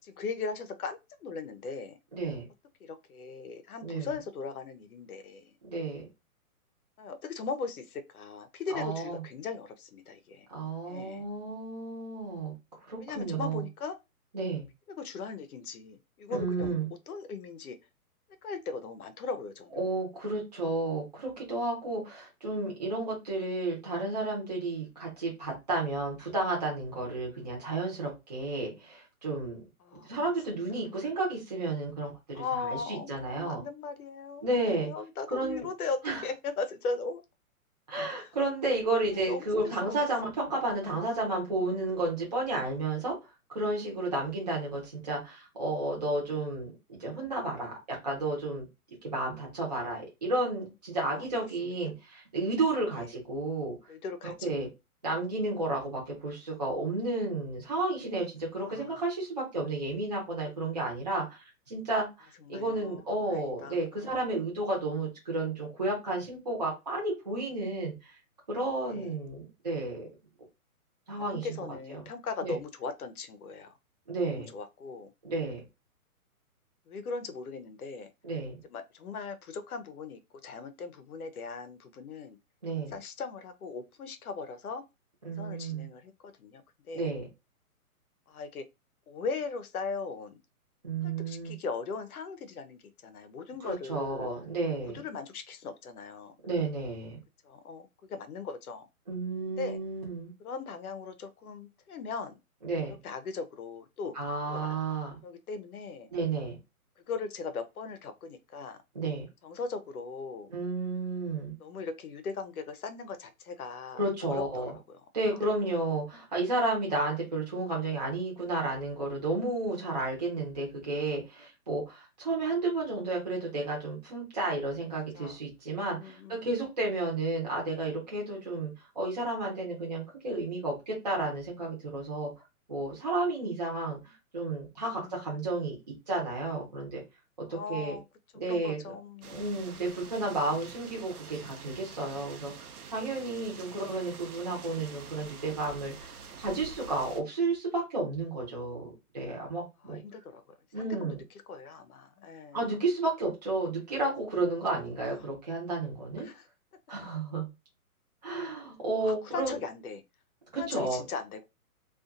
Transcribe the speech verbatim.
지금 그 얘기를 하셔서 깜짝 놀랐는데 네. 어떻게 이렇게 한 네. 부서에서 돌아가는 일인데 네. 아 어떻게 저만 볼 수 있을까. 피드백을 주기가 어. 굉장히 어렵습니다 이게. 예. 어. 왜냐하면 저만 그렇군요. 보니까 네. 피드백을 주라는 얘긴지 이거는 그냥 음. 어떤 의미인지 헷갈릴 때가 너무 많더라고요 저는. 어 그렇죠. 그렇기도 하고 좀 이런 것들을 다른 사람들이 같이 봤다면 부당하다는 거를 그냥 자연스럽게 좀 아 사람들도 눈이 있고 진짜. 생각이 있으면은 그런 것들을 잘 알 수 아 있잖아요. 맞는 말이에요. 네. 네. 아 나 너무 그런 위로돼 어떡해. 나 진짜 너무 그런데 이거를 아 이제 너무 그걸 속이 당사자만 상했어. 평가받는 당사자만 보는 건지 뻔히 알면서 그런 식으로 남긴다는 건 진짜 어 "너 좀 이제 혼나 봐라." 약간 "너 좀 이렇게 마음 다쳐 봐라." 이런 진짜 아 악의적인 맞습니다. 의도를 네. 가지고 의도를 가지고. 그렇게 남기는 거라고 밖에 볼 수가 없는 상황이시네요. 진짜 그렇게 아. 생각하실 수밖에 없네. 예민하거나 그런 게 아니라 진짜 아 이거는 정말요? 어 네 다행이다. 그 사람의 의도가 너무 그런 좀 고약한 심보가 빤히 보이는 네. 그런 네 뭐 상황이신 것 나한테서는 같아요. 평가가 네. 너무 좋았던 친구예요. 너무 네. 좋았고 네. 왜 그런지 모르겠는데 네. 이제 막 정말 부족한 부분이 있고 잘못된 부분에 대한 부분은 항상 네. 시정을 하고 오픈시켜 버려서 개선을 음. 진행을 했거든요. 근데 네. 아 이게 오해로 쌓여온 음. 설득시키기 어려운 사항들이라는 게 있잖아요. 모든 거를 그렇죠. 네. 모두를 만족시킬 수는 없잖아요. 네네. 그쵸. 어 그게 맞는 거죠. 근데 음. 그런 방향으로 쪼끔 틀면 네. 그렇게 악의적으로 또 돌아와요. 아. 그러기 때문에 네네. 그거를 제가 몇 번을 겪으니까 네. 정서적으로 음. 너무 이렇게 유대 관계를 쌓는 것 자체가 그렇죠. 어렵더라고요. 네 힘들고. 그럼요. '아 이 사람이 나한테 별로 좋은 감정이 아니구나.'라는 거를 너무 잘 알겠는데 그게 뭐 처음에 한두 번 정도야 그래도 '내가 좀 품자.' 이런 생각이 들 수 맞아. 있지만 그 음음음. 계속되면은 '아 내가 이렇게 해도 좀 어 이 사람한테는 그냥 크게 의미가 없겠다.'라는 생각이 들어서 뭐 사람인 이상 좀 다 각자 감정이 있잖아요. 그런데 어떻게 아 그쵸. 그런 네 그 거죠. 음 내 불편한 마음을 숨기고 그게 다 되겠어요. 그래서 당연히 좀 그러면은 그분하고는 좀 그런 유대감을 가질 수가 없을 수밖에 없는 거죠. 네 아마 아 뭐 힘들더라고요. 상대방도 음. 느낄 거예요 아마. 아 예. 느낄 수밖에 없죠. 느끼라고 그러는 거 아닌가요 아. 그렇게 한다는 거는? 아 어 쿨한 척이 그럼 안 돼. 쿨한 척이 그쵸. 진짜 안 되고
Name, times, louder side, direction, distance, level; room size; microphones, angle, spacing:
voice 1, 0.0-2.0 2.8-5.5 7.0-10.5 10.8-11.2 13.0-14.0 15.0-16.7 17.1-17.8 18.4-19.8 29.8-30.2 30.5-30.6 32.3-37.2 38.1-38.3 38.9-39.7 51.0-51.3 53.9-54.5 58.6-58.9 62.4-63.0 63.3-64.2 68.9-69.2 71.1-73.7 74.3-75.1 76.9-78.1 78.7-82.4 82.8-84.8 85.4-86.1 86.4-86.6 86.9-87.1 88.3-88.6 89.1-90.4 91.0-94.3 94.8-96.3 97.4-98.9 99.5-99.8 100.4-102.4 102.9-104.2 104.5-104.8 105.2-106.1 107.1-108.8 109.4-110.5 111.6-114.7 115.3-115.7 125.1-125.4 125.7-126.4 135.0-135.2 137.5-138.0 138.5-139.4 139.7-140.4 149.8-150.4 150.8-151.2 151.5-152.6 155.0-155.2 156.2-156.4 159.0-160.0 160.6-161.5, left 4 dB, 75° left, 0.7 m, -39 dB
voice 2, 2.1-2.4 3.8-4.1 5.6-6.1 8.7-9.2 10.5-12.5 12.9-13.6 14.3-14.7 16.3-16.9 19.8-29.6 30.0-32.4 32.7-33.6 34.4-34.9 35.3-35.7 36.0-36.2 37.9-43.1 43.5-48.7 49.0-53.7 54.2-54.7 55.0-67.9 68.5-70.1 71.1-71.5 71.9-72.0 72.4-72.6 74.1-74.5 75.2-75.6 78.2-78.6 82.6-82.9 85.2-85.9 86.9-87.3 90.8-91.5 93.6-95.0 96.4-97.2 99.1-100.3 102.6-102.9 104.1-105.1 106.1-106.6 108.9-109.2 110.5-111.5 114.0-114.7 115.1-132.3 132.7-135.7 136.1-137.0 137.5-137.9 138.3-138.8 139.3-150.0 150.7-151.2 152.5-156.3 156.9-157.5 158.2-159.6 160.5-161.0, right 2 dB, 30° right, 0.8 m, -32 dB
sound 1, 139.2-147.2, right 5 dB, 75° right, 0.7 m, -47 dB
2.4 x 2.4 x 2.5 m
hypercardioid pair, 180°, 44 cm